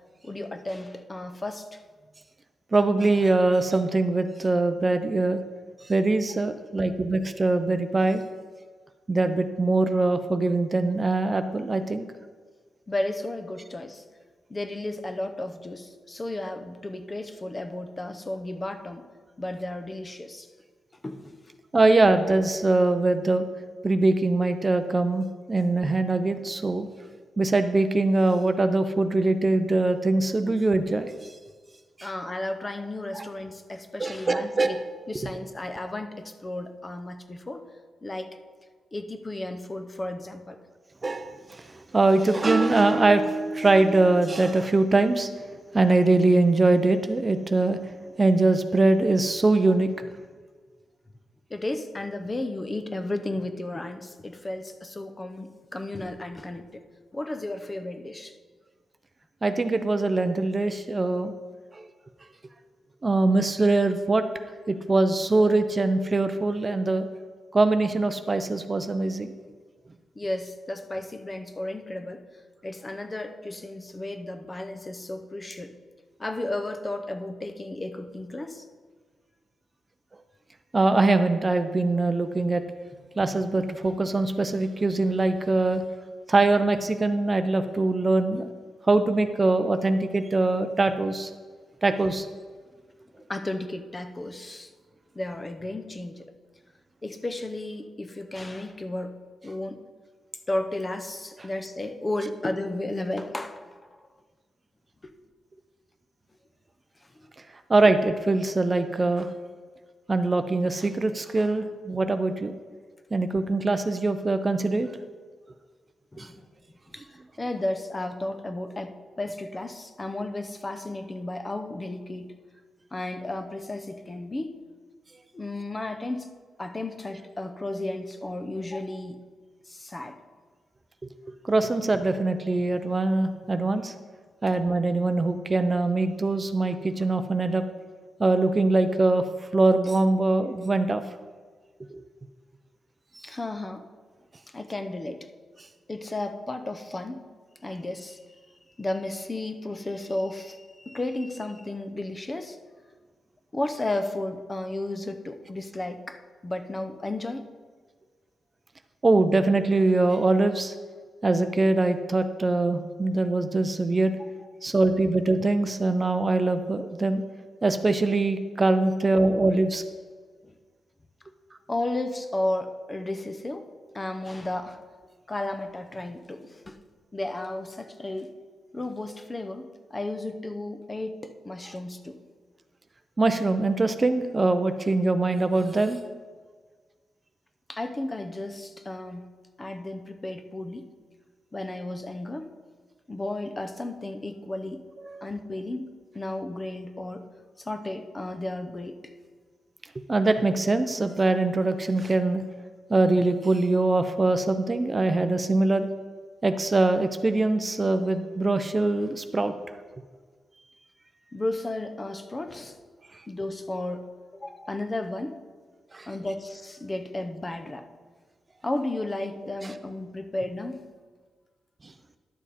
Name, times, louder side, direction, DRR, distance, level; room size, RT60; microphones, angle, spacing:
voice 1, 0.2-1.8 12.9-14.0 14.5-19.0 19.4-20.5 21.0-21.3 30.5-30.6 32.0-34.8 35.1-37.6 38.0-38.4 38.9-40.6 51.5-56.8 57.1-58.3 70.2-72.2 72.6-75.7 76.2-78.7 93.3-94.7 95.1-96.3 97.0-99.2 99.4-99.8 100.5-103.8 105.0-105.1 107.1-107.3 116.1-116.4 116.9-122.3 122.9-124.6 125.3-126.3 126.6-129.2 129.7-130.2 143.2-143.8 144.5-145.3 145.9-147.3 147.6-148.2 148.8-152.6 153.5-157.5 171.7-173.7 173.9-174.8 175.3-176.8 177.1-178.3 178.7-182.2 187.7-189.3 189.6-190.9 191.5-192.5 193.1-194.8 195.2-197.3 197.6-199.1 211.3-212.8 213.3-214.1 214.3-215.4 216.1-217.9 218.6-220.9, left 2 dB, 20° left, 8 dB, 0.6 m, -33 dB
voice 2, 2.7-5.4 5.8-8.2 9.1-12.0 21.7-23.5 23.8-26.9 27.4-31.3 32.0-32.1 33.1-33.3 34.0-34.9 35.2-35.3 41.0-45.3 45.7-47.9 48.2-50.1 59.4-61.3 61.7-61.9 63.0-64.2 64.7-67.1 67.5-69.3 80.7-82.6 83.2-85.8 86.3-88.5 88.9-91.3 91.8-92.3 107.7-109.3 110.1-112.5 113.1-114.9 116.2-116.3 131.0-131.1 131.4-133.9 134.4-137.6 138.2-139.2 139.5-141.0 141.9-142.0 159.0-160.7 161.2-164.2 164.6-167.2 167.6-169.8 183.2-186.0 195.0-195.3 200.1-202.4 202.9-205.9 206.4-209.5 215.9-216.1 221.8-221.9, right 2 dB, 25° right, 9 dB, 0.5 m, -23 dB
11.0 x 7.1 x 4.2 m, 1.5 s
wide cardioid pair, 130°, 0 cm